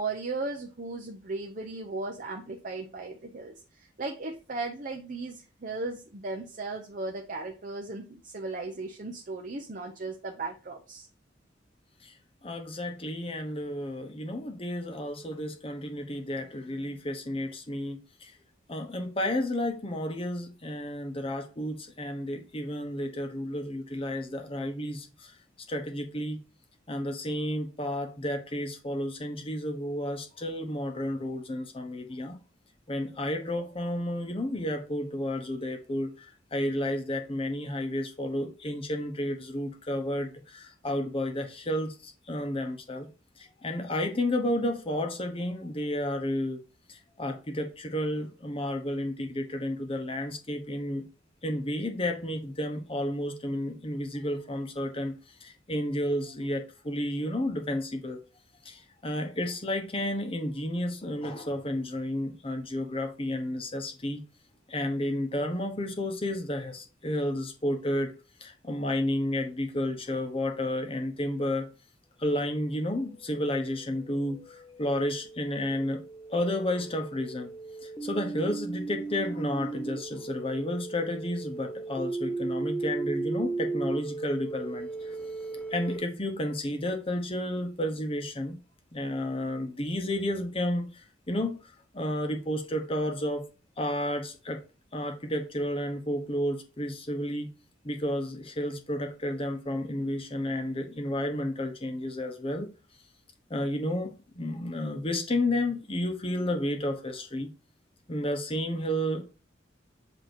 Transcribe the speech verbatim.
warriors whose bravery was amplified by the hills. Like it felt like these hills themselves were the characters in civilization stories, not just the backdrops. Exactly, and uh, you know, there's also this continuity that really fascinates me. Uh, empires like Mauryas and the Rajputs and the even later rulers utilized the rivalries strategically, and the same path that race followed centuries ago are still modern roads in some area. When I drove from uh, you know airport towards Udaipur, I realized that many highways follow ancient trades route covered out by the hills uh, themselves. And I think about the forts again; they are. Uh, architectural marvel integrated into the landscape in in way that make them almost in- invisible from certain angels yet fully you know defensible. Uh, it's like an ingenious uh, mix of engineering, uh, geography, and necessity. And in terms of resources, the has- hills supported uh, mining, agriculture, water, and timber, allowing you know civilization to flourish in an otherwise tough region. So the hills detected not just survival strategies but also economic and you know technological developments. And if you consider cultural preservation, uh, these areas become, you know, uh, repositories of arts, ar- architectural, and folklore precisely because hills protected them from invasion and environmental changes as well. Uh, you know, mm, uh, visiting them, you feel the weight of history. The same hill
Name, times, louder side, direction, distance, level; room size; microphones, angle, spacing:
voice 1, 0.0-11.1, right 3 dB, 45° right, 0.7 m, -36 dB
voice 2, 12.4-18.3 18.7-25.3 25.7-26.4 26.9-32.4 32.9-43.1 43.4-46.6 46.9-51.0 51.4-55.1 55.4-58.2 58.6-64.2 64.7-68.1 68.4-71.7 72.2-76.0 76.3-77.5 77.8-85.1 85.7-88.6 88.9-91.0 91.3-93.4 93.8-94.6 94.9-97.5 97.8-102.7 103.5-107.5 108.1-109.2, left 1 dB, 30° left, 1.0 m, -31 dB
sound 1, 72.7-86.0, right 3 dB, 10° left, 0.6 m, -37 dB
7.9 x 2.9 x 4.5 m
head